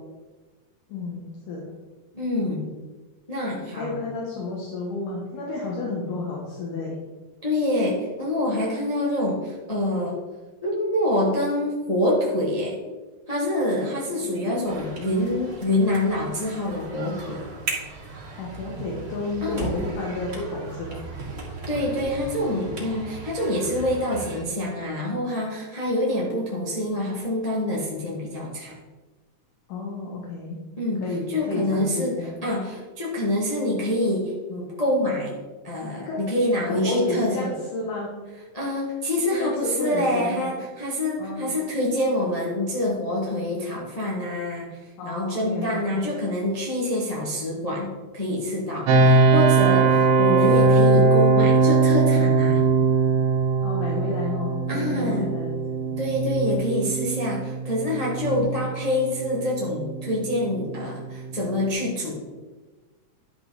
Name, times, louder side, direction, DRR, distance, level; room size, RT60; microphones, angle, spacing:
voice 1, 0.9-1.6 3.7-7.0 14.2-14.6 18.4-21.0 29.7-30.6 31.0-31.2 31.5-32.3 36.0-36.2 36.7-38.1 39.3-40.5 41.2-41.5 45.0-46.0 49.0-49.4 49.9-50.0 53.6-55.5 55.8-56.0 58.4-58.5, left 3 dB, 80° left, -4 dB, 2.9 m, -31 dB
voice 2, 2.1-2.7 3.3-4.0 7.4-10.2 10.6-12.8 13.3-17.5 19.4-19.7 21.7-28.7 30.8-31.0 31.3-35.3 35.6-37.5 38.5-52.6 54.7-55.3 56.0-62.2, left 1 dB, 50° left, -5 dB, 0.4 m, -26 dB
sound 1, 14.7-24.4, right 3 dB, 35° right, 2.7 m, -37 dB
sound 2, 48.9-61.7, right 4 dB, 75° right, 2.1 m, -21 dB
11.5 x 5.4 x 3.9 m, 1.3 s
omnidirectional pair, 3.6 m